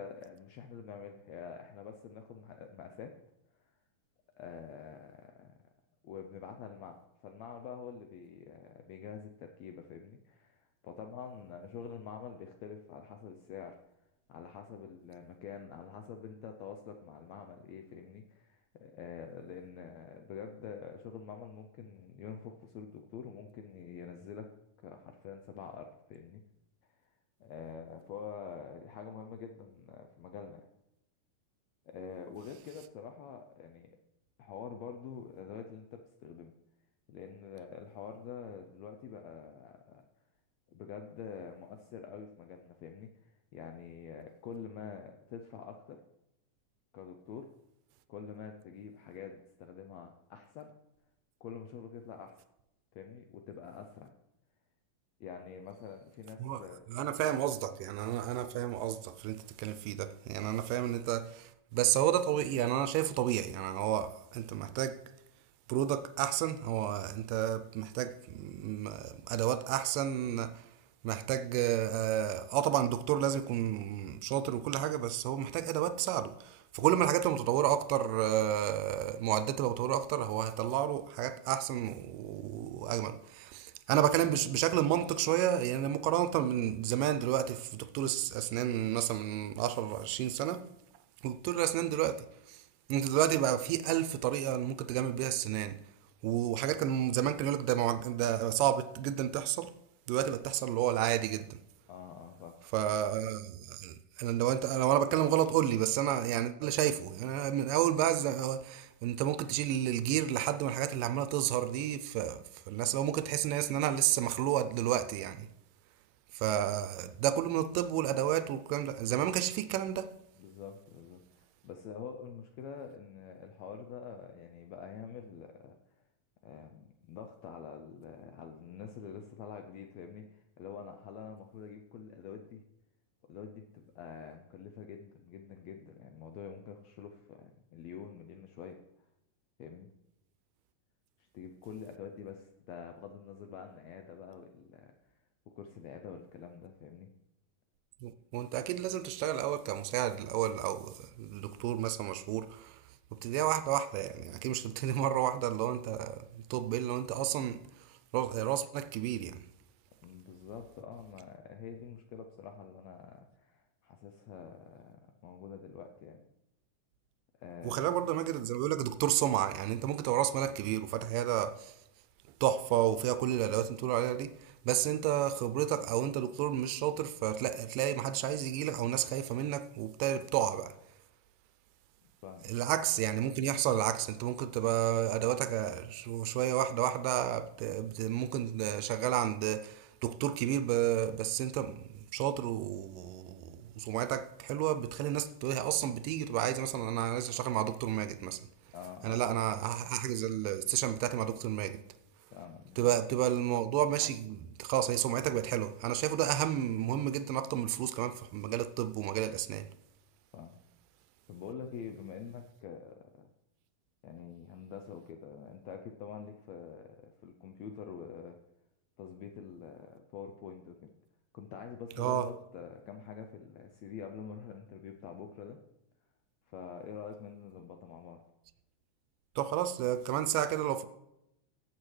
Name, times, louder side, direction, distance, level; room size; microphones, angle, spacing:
voice 1, 0.0-3.1 3.6-3.7 4.4-5.5 6.0-13.8 14.3-24.5 24.8-26.4 27.4-30.7 31.9-33.9 34.4-36.5 37.1-40.0 40.7-46.0 46.9-47.5 48.1-50.7 51.4-52.4 52.9-54.1 55.2-56.8 57.4-57.8 76.8-76.9 101.9-102.6 120.4-125.8 126.4-132.6 133.3-138.8 139.6-139.9 141.2-144.9 145.6-147.1 160.0-166.2 167.4-168.0 182.2-182.5 198.7-199.5 202.3-202.9 210.3-210.6 211.3-213.3 214.0-218.4 219.0-220.9 221.3-225.6 226.5-228.2, left 7 dB, 80° left, 1.5 m, -46 dB
voice 2, 56.9-65.0 65.7-70.7 71.0-90.7 91.2-92.6 92.9-95.8 96.2-99.7 100.1-101.6 102.7-115.5 116.3-120.1 148.0-152.8 153.1-157.6 158.1-159.5 167.6-171.7 172.4-180.8 182.5-198.5 199.0-201.8 202.8-209.7 222.0-222.3 229.4-230.9, right 12 dB, 90° right, 2.2 m, -31 dB
18.0 x 7.4 x 3.2 m
omnidirectional pair, 3.8 m